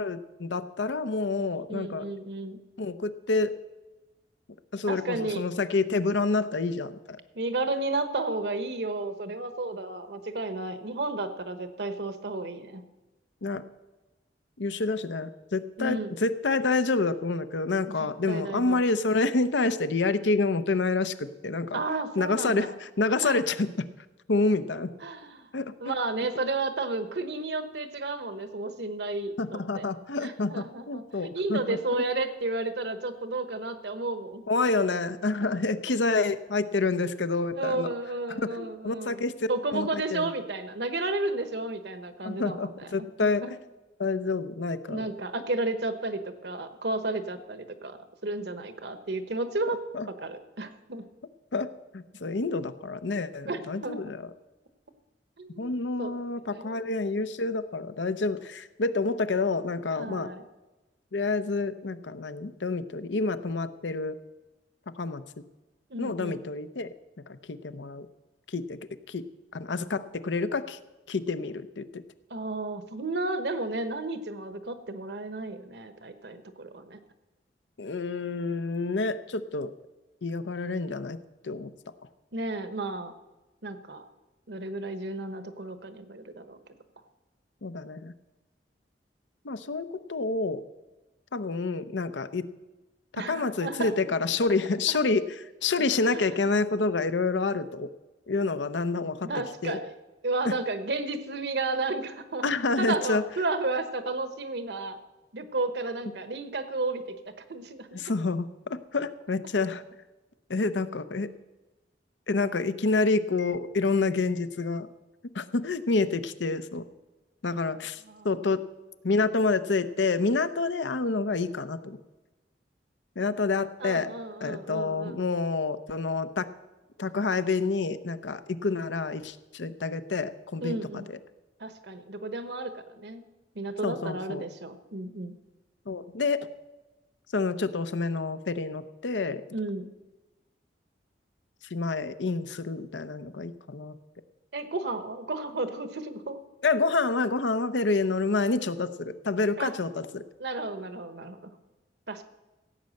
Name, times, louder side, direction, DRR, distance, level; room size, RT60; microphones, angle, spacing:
voice 1, 0.0-2.1 2.8-3.5 4.7-7.2 13.4-13.6 14.6-21.8 22.2-23.8 24.3-24.9 25.5-25.7 29.4-31.8 34.5-37.9 38.4-40.3 42.2-43.6 44.0-45.1 49.9-50.1 51.5-54.3 55.6-60.3 61.1-64.2 65.0-65.2 66.0-66.9 67.3-68.1 68.5-68.8 69.1-69.2 69.5-70.8 71.1-72.0 77.8-79.7 80.2-81.2 81.4-81.7 87.6-88.1 89.4-90.6 91.3-92.5 93.1-97.9 98.3-99.3 99.6-99.8 100.4-100.6 102.4-103.2 107.9-109.8 110.5-111.3 112.3-114.9 115.3-116.8 117.4-118.6 119.0-122.0 123.2-124.1 124.4-126.5 127.0-131.0 133.8-134.4 135.9-136.5 137.3-139.4 141.7-143.9 146.6-150.2, left 3 dB, 90° left, 12 dB, 0.7 m, -28 dB
voice 2, 1.7-2.6 4.9-5.5 7.3-12.8 15.8-16.1 18.3-18.8 21.7-22.7 23.2-23.4 25.0-25.5 25.8-29.9 30.2-34.4 37.0-37.1 37.5-43.5 44.9-49.8 50.2-51.0 53.5-54.1 55.4-56.1 56.5-56.8 59.9-60.4 65.9-66.4 72.3-77.0 82.3-83.1 83.6-84.0 84.5-86.6 93.2-93.9 96.0-96.4 99.2-99.9 100.2-102.5 102.8-105.0 105.3-107.0 107.5-108.0 118.1-118.3 123.8-125.2 130.6-131.1 131.6-133.2 133.5-135.4 139.5-139.9 144.5-146.4 149.6-149.7 150.4-151.4 152.1-152.2, right 2 dB, 65° right, 10 dB, 1.1 m, -32 dB
16.0 x 8.4 x 6.5 m, 1.1 s
head